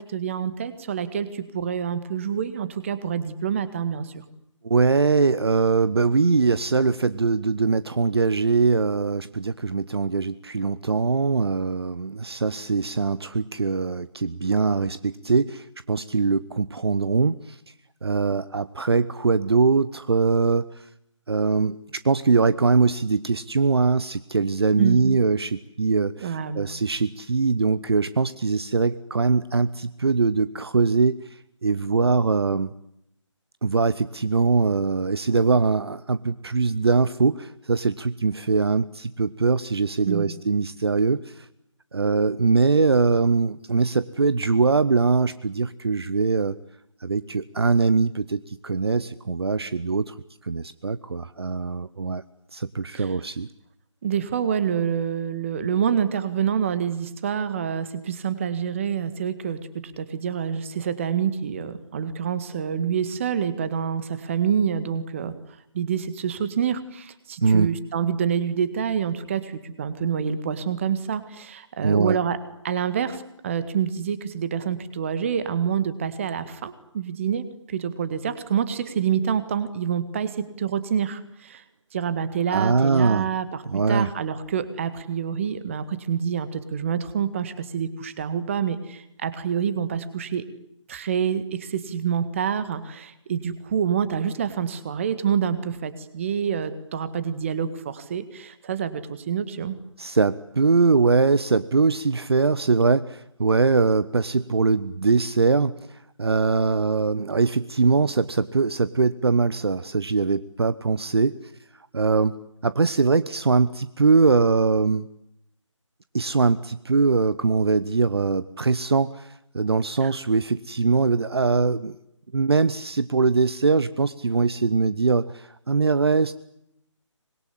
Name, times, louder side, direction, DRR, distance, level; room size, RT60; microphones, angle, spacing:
voice 1, 0.0-4.2 24.8-25.2 26.2-26.7 40.1-40.3 52.9-53.1 54.0-65.3 65.7-72.4 72.6-81.6 81.9-90.4 90.9-99.8 120.0-120.1, right 8 dB, 25° right, 13 dB, 1.8 m, -27 dB
voice 2, 4.6-17.6 18.0-20.9 21.3-21.8 22.0-31.2 31.6-32.7 33.6-41.5 41.9-46.6 47.0-50.2 50.4-52.2 52.5-53.5 67.4-67.7 71.8-72.2 82.5-83.3 83.7-84.1 100.0-111.4 111.9-112.4 112.6-115.1 116.1-122.0 122.3-126.3, right 4 dB, 50° right, 15 dB, 1.0 m, -22 dB
25.5 x 21.5 x 9.9 m, 0.78 s
figure-of-eight pair, 155°, 16 cm